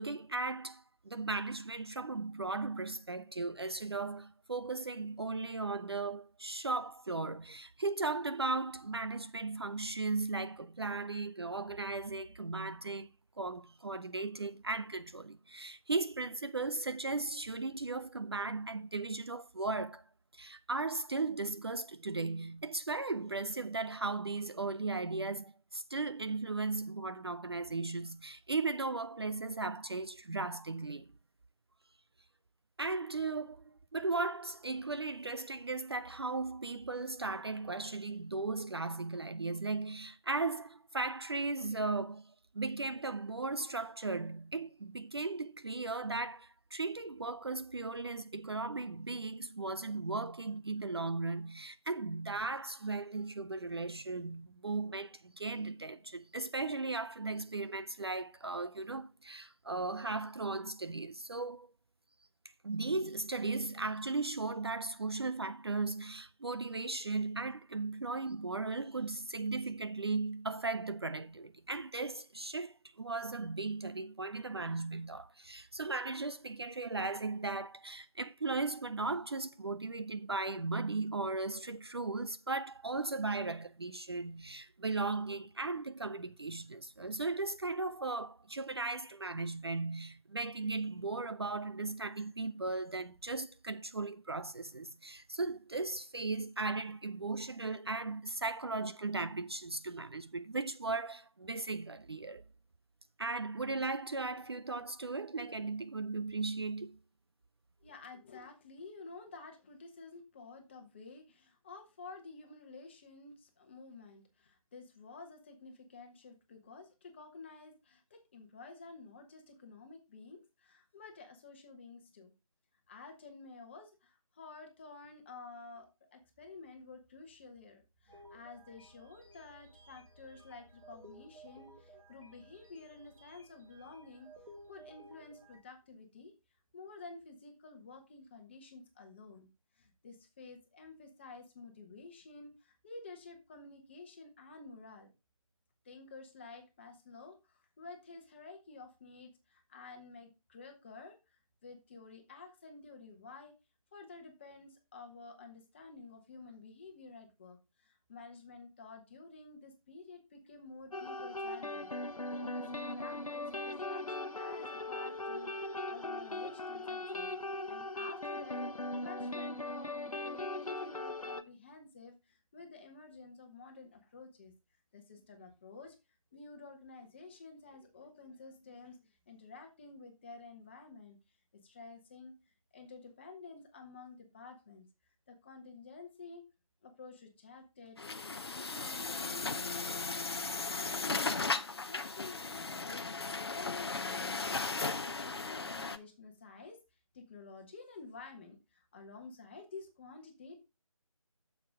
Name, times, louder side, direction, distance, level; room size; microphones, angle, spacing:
voice 1, 0.0-20.0 20.3-31.1 32.8-61.7 62.6-102.4 103.2-107.0, right 3 dB, 45° right, 0.4 m, -37 dB
voice 2, 107.8-122.3 122.9-134.3 134.7-136.3 136.7-139.5 139.7-145.1 145.8-153.5 153.9-161.9 162.3-167.3 167.7-174.5 174.9-175.9 176.3-181.2 181.6-182.3 182.7-184.8 185.3-186.4 186.8-190.0 190.5-191.5 191.9-193.2 193.5-194.6 195.0-196.8 197.1-200.6, left 3 dB, 20° left, 1.3 m, -51 dB
sound 1, 128.1-135.6, right 1 dB, 65° right, 3.7 m, -57 dB
sound 2, 160.9-171.4, left 2 dB, 80° left, 1.0 m, -39 dB
Truck, 188.0-196.0, left 4 dB, 45° left, 0.7 m, -36 dB
9.1 x 7.0 x 3.5 m
figure-of-eight pair, 160°, 18 cm